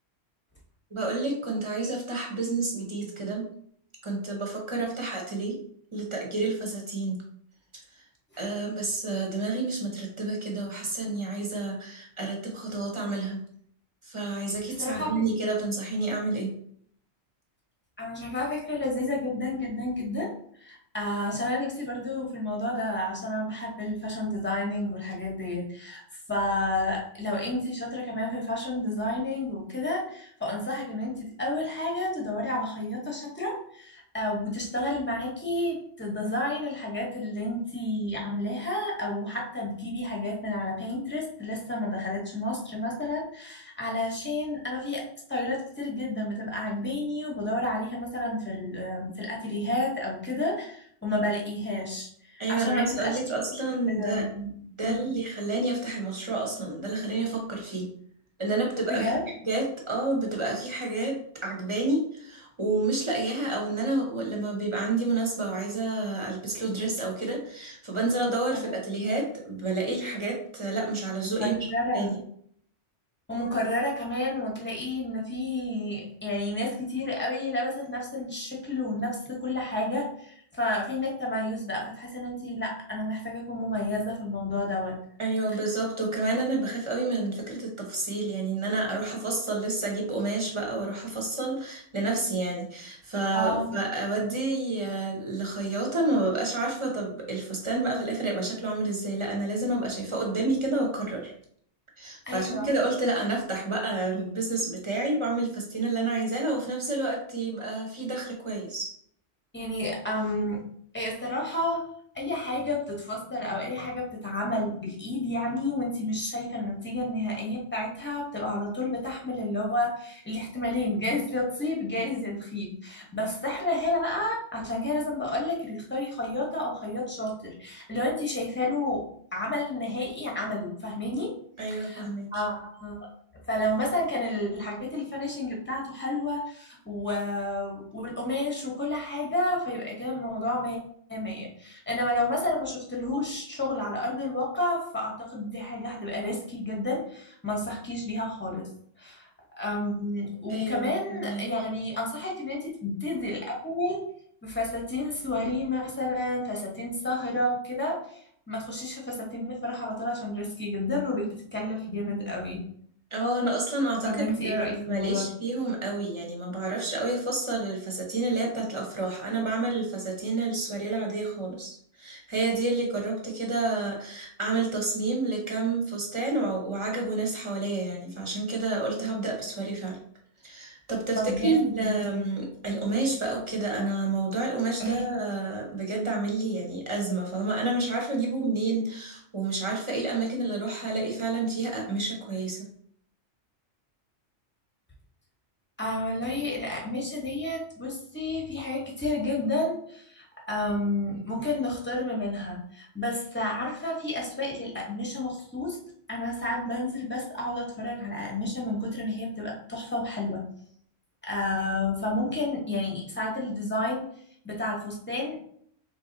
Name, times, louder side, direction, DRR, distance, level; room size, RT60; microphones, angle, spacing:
voice 1, 0.9-3.5 4.0-5.6 5.9-7.2 7.7-7.8 8.4-13.4 14.0-16.5 52.4-54.3 54.8-57.9 58.4-59.1 59.4-72.2 85.2-101.3 102.0-108.9 131.6-132.3 150.5-151.5 163.1-180.0 180.4-192.7, right 2 dB, 30° right, -1 dB, 0.9 m, -29 dB
voice 2, 14.8-15.2 18.0-26.0 26.3-45.0 45.3-53.2 53.6-54.5 54.8-55.0 58.9-59.3 68.7-68.8 71.4-72.1 73.3-85.0 93.3-93.8 102.3-102.7 109.5-110.6 110.9-111.9 112.1-129.0 129.3-131.3 131.7-132.1 132.3-133.1 133.5-140.8 141.1-148.7 149.0-149.3 149.6-154.0 154.4-158.2 158.5-162.6 164.0-165.3 181.2-181.9 184.8-185.0 195.8-205.8 206.1-210.4 211.2-214.1 214.4-215.4, left 1 dB, 10° left, -2 dB, 0.9 m, -30 dB
3.5 x 2.9 x 3.9 m, 0.64 s
omnidirectional pair, 1.2 m